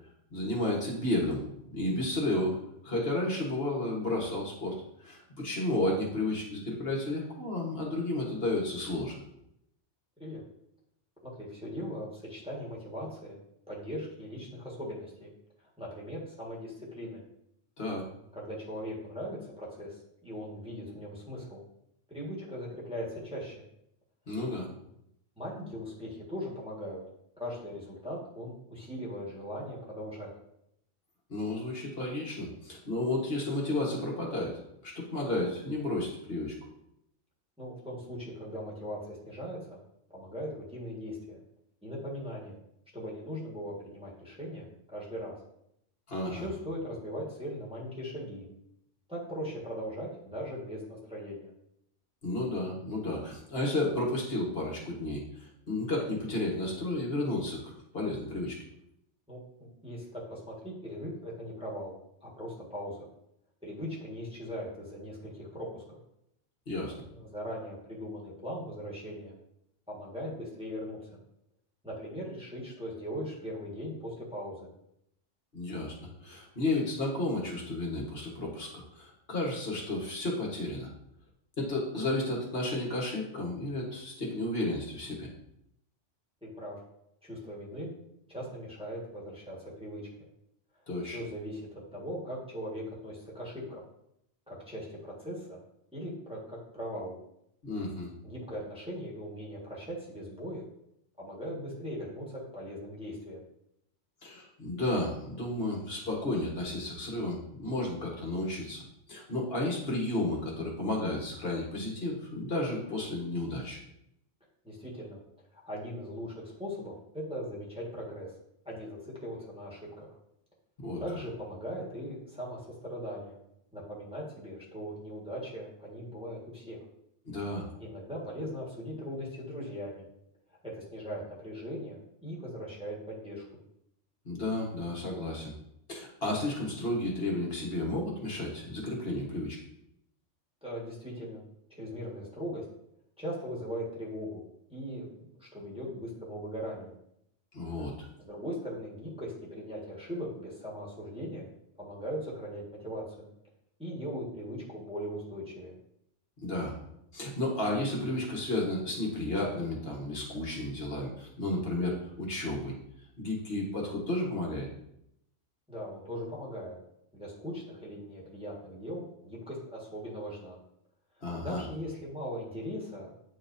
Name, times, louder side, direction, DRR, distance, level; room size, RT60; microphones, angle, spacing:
voice 1, 0.3-1.4 1.7-2.6 2.8-9.2 17.8-18.0 24.3-24.7 31.3-36.6 46.1-46.4 52.2-57.6 57.9-58.6 66.7-66.9 75.5-76.0 76.2-80.9 81.6-85.3 90.9-91.2 97.6-98.1 104.2-108.8 109.1-113.8 120.8-121.0 127.2-127.7 134.2-135.5 135.9-139.6 147.5-148.1 156.4-156.8 157.1-162.7 163.2-164.7 171.2-171.6, left 2 dB, 50° left, -2 dB, 1.6 m, -32 dB
voice 2, 11.2-13.4 13.7-15.3 15.8-17.2 18.3-21.6 22.1-23.6 25.4-27.0 27.4-30.3 37.6-39.8 40.1-41.4 41.8-42.6 42.9-45.3 46.2-48.4 49.1-51.5 59.3-61.9 62.2-63.1 63.6-66.0 67.1-69.3 69.9-71.2 71.8-74.5 86.4-86.8 87.2-87.9 88.3-90.1 91.0-93.8 94.5-95.6 95.9-97.2 98.2-100.6 101.2-103.4 114.6-115.2 115.5-118.3 118.6-120.1 121.0-123.4 123.7-126.8 127.8-130.0 130.6-133.4 140.6-141.4 141.7-142.6 143.2-144.4 144.7-146.9 147.8-147.9 148.2-151.5 151.8-153.3 153.8-155.7 165.7-166.8 167.1-170.6 171.4-173.1, equal, 5° right, -5 dB, 1.5 m, -39 dB
9.3 x 3.9 x 2.7 m, 0.78 s
omnidirectional pair, 1.3 m